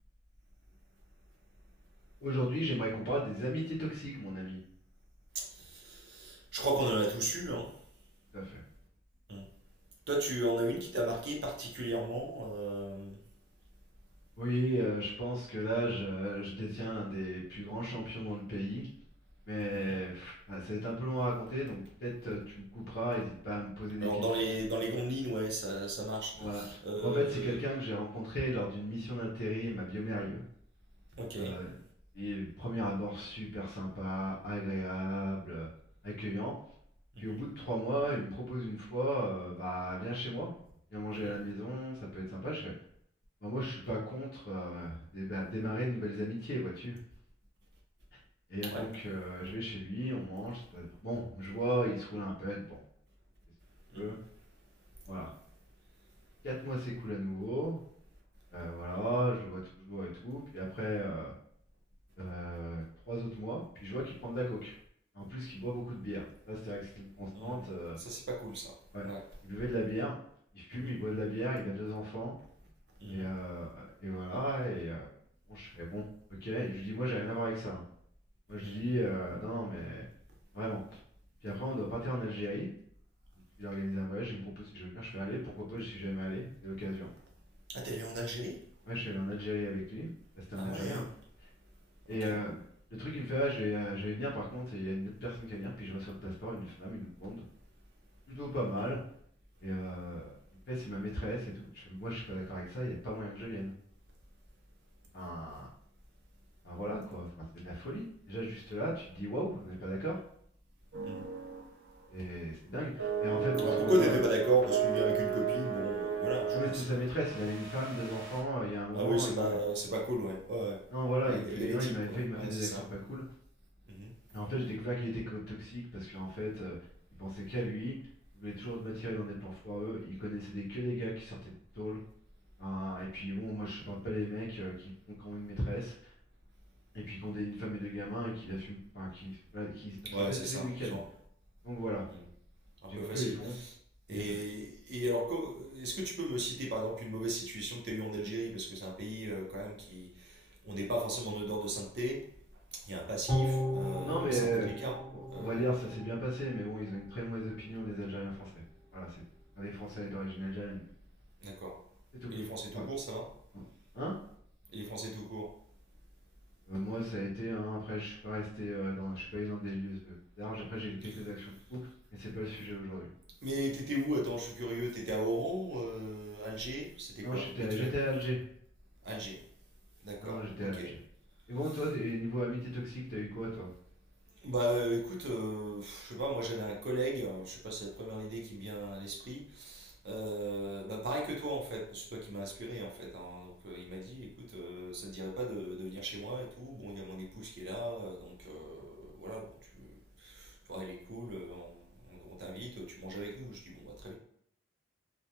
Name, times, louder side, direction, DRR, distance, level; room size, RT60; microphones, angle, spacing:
voice 1, 2.2-4.6 8.3-8.6 14.4-18.9 19.5-24.5 26.4-30.4 31.3-31.8 32.1-35.7 36.0-36.6 37.2-40.5 40.9-42.7 43.4-47.0 48.5-52.8 53.9-54.2 55.1-55.3 56.4-57.8 58.5-61.3 62.2-64.7 65.1-68.0 68.9-69.1 69.4-70.1 70.5-72.4 73.1-75.1 75.5-76.0 76.4-77.8 78.5-80.0 80.5-80.8 81.4-82.7 83.6-87.1 88.9-90.1 90.4-91.1 91.4-91.5 92.1-92.6 92.9-97.4 98.3-99.0 99.6-100.4 100.7-103.7 105.1-105.7 106.6-110.2 112.1-114.1 116.5-119.6 120.9-123.2 124.3-126.8 127.2-128.0 128.3-132.0 132.6-134.9 135.2-136.1 136.9-141.0 141.6-142.1 142.9-143.5 144.1-144.3 154.0-154.7 155.4-158.5 158.9-159.2 159.5-160.8 162.2-162.3 162.7-162.8 163.9-164.2 166.7-171.8 172.1-173.1 177.2-178.4 180.2-181.0 181.5-183.7, equal, 50° left, -6 dB, 0.6 m, -36 dB
voice 2, 5.3-7.7 9.3-9.4 10.1-13.2 19.9-20.0 24.0-27.6 31.2-31.6 37.2-37.4 41.1-41.4 48.6-48.9 53.9-54.2 67.3-68.7 69.0-69.2 70.7-70.9 73.0-73.3 78.6-78.8 87.7-88.6 90.5-91.0 92.2-92.4 111.1-111.2 113.6-117.1 118.9-120.8 121.2-122.8 123.9-124.1 140.1-141.0 142.1-142.2 142.8-143.7 144.1-152.2 152.9-154.9 155.3-155.7 161.4-161.7 162.3-163.3 164.7-165.5 171.0-171.1 173.4-177.9 179.0-179.4 180.0-180.9 184.4-199.9 200.2-204.1, right 1 dB, 60° right, 0 dB, 0.6 m, -36 dB
sound 1, 110.9-111.7 112.0-112.2 113.0-118.4, right 7 dB, 85° right, 1.1 m, -34 dB
sound 2, 153.3-156.6 157.0-157.1, equal, 5° left, 0.6 m, -36 dB
2.2 x 2.2 x 2.8 m, 0.65 s
head